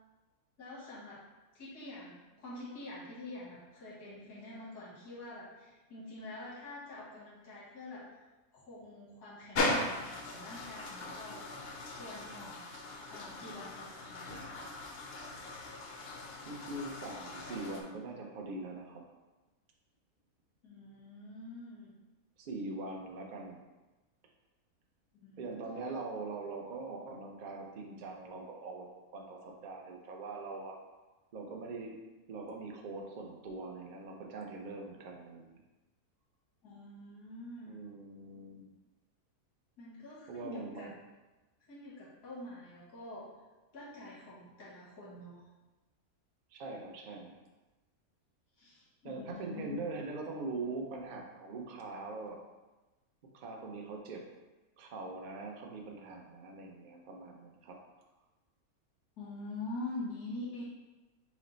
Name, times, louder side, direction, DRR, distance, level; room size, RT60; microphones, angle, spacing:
voice 1, 0.6-1.2 1.5-8.2 8.5-12.6 13.1-14.8 20.6-22.0 25.1-26.1 36.6-37.9 39.8-40.9 41.6-43.3 43.7-45.5 48.6-49.8 59.2-60.6, left 2 dB, 85° left, -7 dB, 1.9 m, -46 dB
sound 1, 9.6-17.8, left 2 dB, 55° left, 0.7 m, -39 dB
voice 2, 16.4-19.0 22.4-23.6 25.4-30.8 31.3-32.0 32.3-35.6 37.7-38.7 40.3-40.9 46.5-47.4 49.0-52.4 53.3-54.2 54.8-57.8, right 3 dB, 55° right, 1 dB, 0.5 m, -42 dB
6.2 x 2.1 x 3.9 m, 1.1 s
omnidirectional pair, 1.6 m